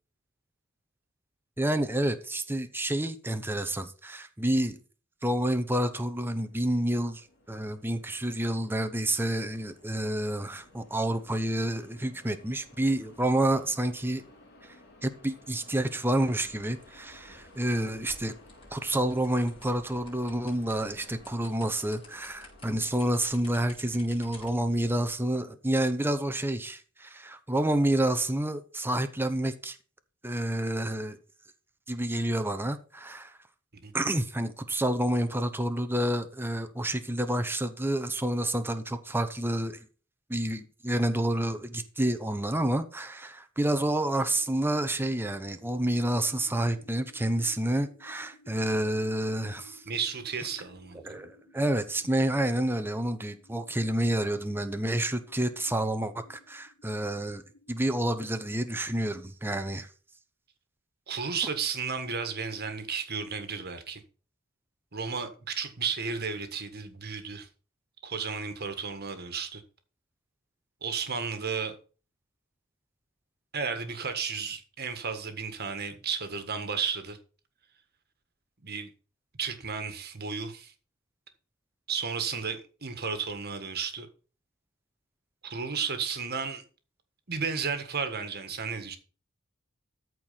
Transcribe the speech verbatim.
Yani evet işte şey enteresan. Bir Roma İmparatorluğu hani bin yıl, e, bin küsür yıl neredeyse e, o Avrupa'yı hükmetmiş. Bir Roma sanki hep bir ihtiyaç varmış gibi. E, işte Kutsal Roma İmparatorluğu'nun da işte kurulması, hani sonrasında herkesin yine o Roma mirasını, yani biraz o şey Roma mirasını sahiplenmek e, gibi geliyor bana. Hani Kutsal Roma İmparatorluğu da e, o şekilde başladı. Sonrasında tabii çok farklı bir yöne doğru gitti onlar ama biraz o aslında şey, yani o mirası sahiplenip kendisine e, Meşrutiyet sağlamak. evet, me aynen öyle, onu diyor, o kelimeyi arıyordum ben de, meşrutiyet sağlamak e, gibi olabilir diye düşünüyorum yani. Kuruluş açısından biraz benzerlik görünebilir belki. Roma küçük bir şehir devletiydi, büyüdü. Kocaman imparatorluğa dönüştü. Osmanlı'da herhalde birkaç yüz, en fazla bin tane çadırdan başladı. Bir Türkmen boyu. Sonrasında imparatorluğa dönüştü. Kuruluş açısından bir benzerlik var bence. Yani sen ne diyorsun?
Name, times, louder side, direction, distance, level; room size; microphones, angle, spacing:
voice 1, 1.6-4.8 5.2-14.2 15.0-18.3 18.7-29.8 30.2-31.2 31.9-33.4 33.9-39.9 40.3-49.8 51.0-57.4 57.7-59.9, right 1 dB, 10° right, 0.9 m, -29 dB
sound 1, 5.5-23.4, left 2 dB, 50° left, 3.2 m, -56 dB
sound 2, 16.4-25.1, left 2 dB, 25° left, 4.8 m, -53 dB
sound 3, 44.0-59.0, equal, 75° left, 1.6 m, -58 dB
voice 2, 49.8-51.0 61.1-64.0 64.9-67.5 68.0-69.6 70.8-71.7 73.5-77.2 78.6-78.9 79.4-80.7 81.9-84.1 85.4-86.6 87.3-89.0, right 5 dB, 50° right, 1.6 m, -33 dB
13.5 x 4.6 x 5.7 m
head